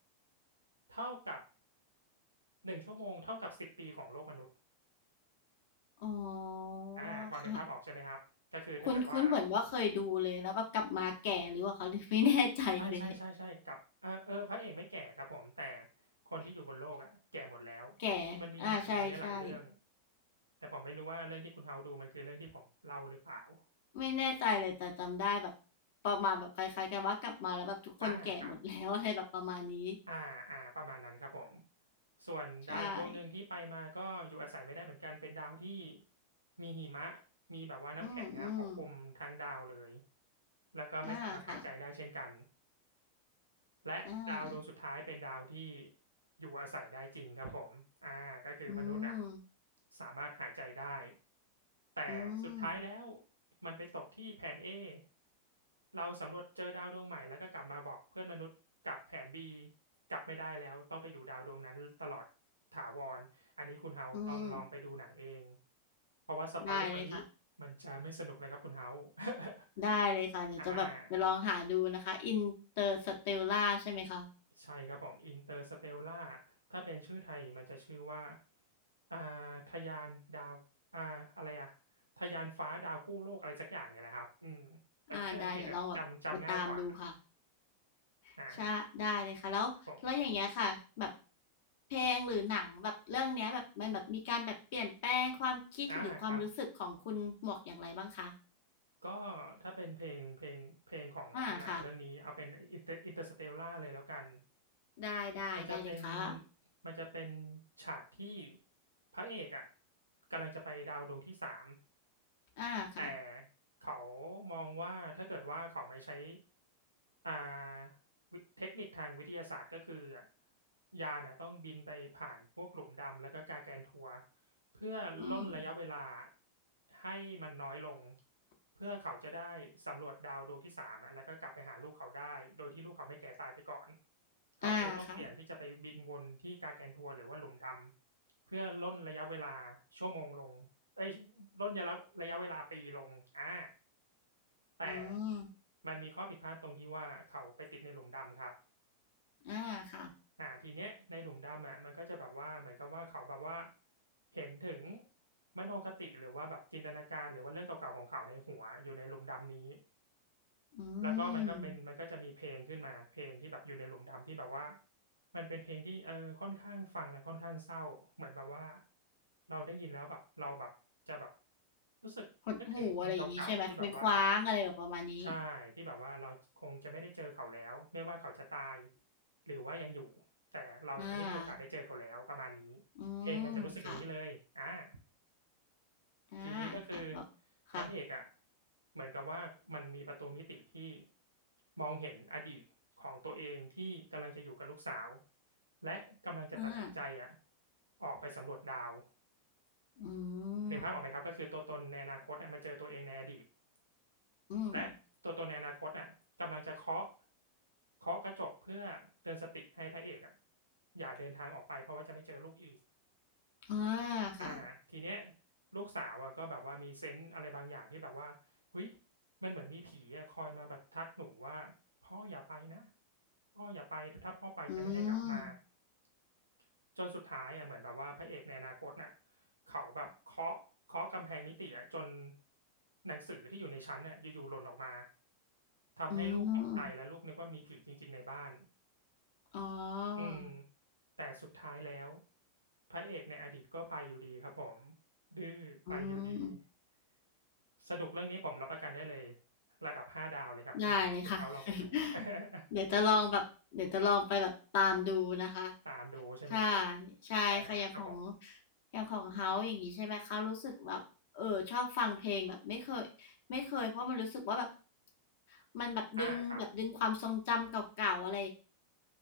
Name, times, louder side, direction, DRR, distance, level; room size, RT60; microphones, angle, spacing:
voice 1, 0.9-1.4 2.6-4.5 6.9-8.2 8.5-9.4 12.8-13.8 14.0-15.9 16.3-18.0 18.3-19.7 20.7-23.6 28.0-28.5 30.1-31.6 32.2-36.0 36.6-37.2 37.5-40.0 40.7-42.4 43.8-45.9 46.4-49.1 49.9-51.1 52.0-53.2 53.6-55.0 55.9-58.5 58.8-59.7 60.1-62.2 62.7-65.6 66.3-67.2 67.6-69.6 70.6-71.0 74.6-78.4 79.1-80.6 80.9-81.7 82.2-84.8 85.1-86.8 88.4-88.6 89.9-90.0 95.9-96.5 99.0-104.4 105.5-106.4 106.8-108.6 109.1-109.7 110.3-111.8 113.0-113.5 113.8-116.4 117.2-117.9 118.3-120.3 120.9-124.2 124.8-126.3 126.9-128.1 128.8-133.9 134.6-137.9 138.5-140.7 141.0-143.7 144.8-145.2 145.8-147.5 147.8-148.5 150.4-153.7 154.3-155.0 155.5-159.8 161.0-164.7 165.3-168.8 169.5-170.7 171.1-171.3 172.0-172.2 172.7-174.2 175.2-178.9 179.5-180.2 180.5-182.8 183.2-184.8 186.4-187.2 187.7-188.3 188.9-191.0 191.8-192.6 193.0-195.2 195.8-197.4 198.0-199.1 200.7-203.4 204.7-204.9 205.2-206.1 206.4-207.1 208.0-210.3 210.9-212.8 214.4-215.3 215.7-218.3 218.7-218.9 219.4-221.7 222.0-222.9 223.5-225.5 227.0-229.1 229.7-230.6 230.9-232.3 233.0-235.1 236.0-236.4 236.7-238.6 240.1-240.6 241.2-242.2 242.9-244.9 245.3-246.6 247.8-249.3 249.8-251.1 251.4-252.6 255.8-256.7 257.5-258.2 266.2-266.6, right 1 dB, 80° right, 3 dB, 0.4 m, -44 dB
voice 2, 6.0-7.6 8.9-13.2 18.0-19.6 23.9-25.5 26.0-30.0 32.7-33.2 38.0-38.8 41.0-41.7 44.1-44.6 48.7-49.4 52.1-52.8 64.1-64.6 66.6-67.2 69.8-74.3 85.1-86.0 86.5-87.1 88.2-89.7 90.0-91.1 91.9-98.3 101.3-101.9 105.0-106.4 112.6-113.1 125.2-125.6 134.6-135.3 144.8-145.5 149.4-150.1 160.7-161.7 172.5-175.3 181.0-181.6 183.0-184.0 186.3-187.2 187.7-187.9 196.5-196.9 200.0-201.0 204.5-204.8 213.7-214.6 224.7-225.5 236.1-236.9 239.5-240.5 245.9-246.5 250.7-252.2 252.7-253.4 253.7-255.7 256.5-258.6 258.9-261.0 261.3-264.7 265.5-268.5, left 6 dB, 55° left, 4 dB, 0.6 m, -36 dB
2.5 x 2.4 x 2.4 m, 0.34 s
figure-of-eight pair, 90°, 0 cm